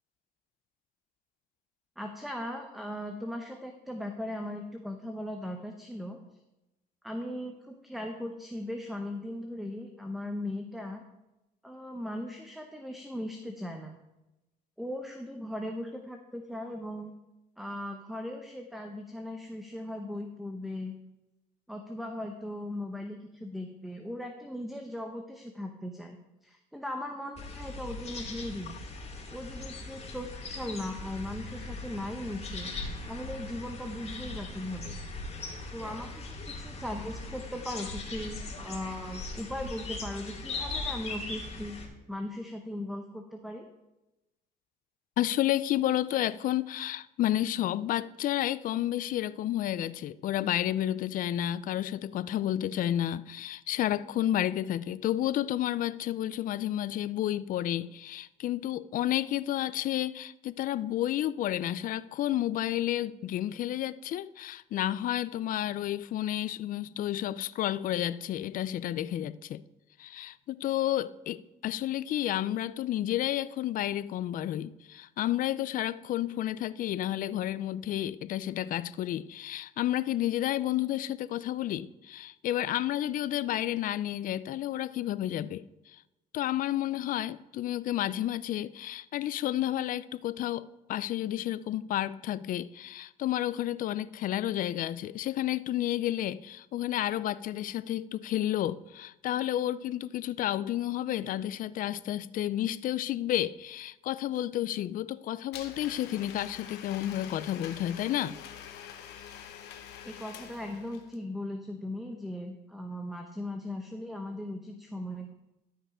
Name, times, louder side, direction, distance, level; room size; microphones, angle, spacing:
voice 1, 2.0-6.2 7.0-11.0 11.6-14.0 14.8-17.1 17.6-20.9 21.7-28.8 29.3-34.9 35.7-41.8 42.1-43.7 110.0-115.3, left 1 dB, ahead, 0.8 m, -38 dB
sound 1, 27.4-41.9, left 3 dB, 40° left, 2.5 m, -39 dB
voice 2, 45.2-69.6 70.0-86.0 86.3-108.4, left 12 dB, 55° left, 0.4 m, -31 dB
Domestic sounds home sounds, 105.5-111.2, left 9 dB, 85° left, 1.0 m, -46 dB
12.0 x 5.5 x 4.9 m
cardioid pair, 110°, 17 cm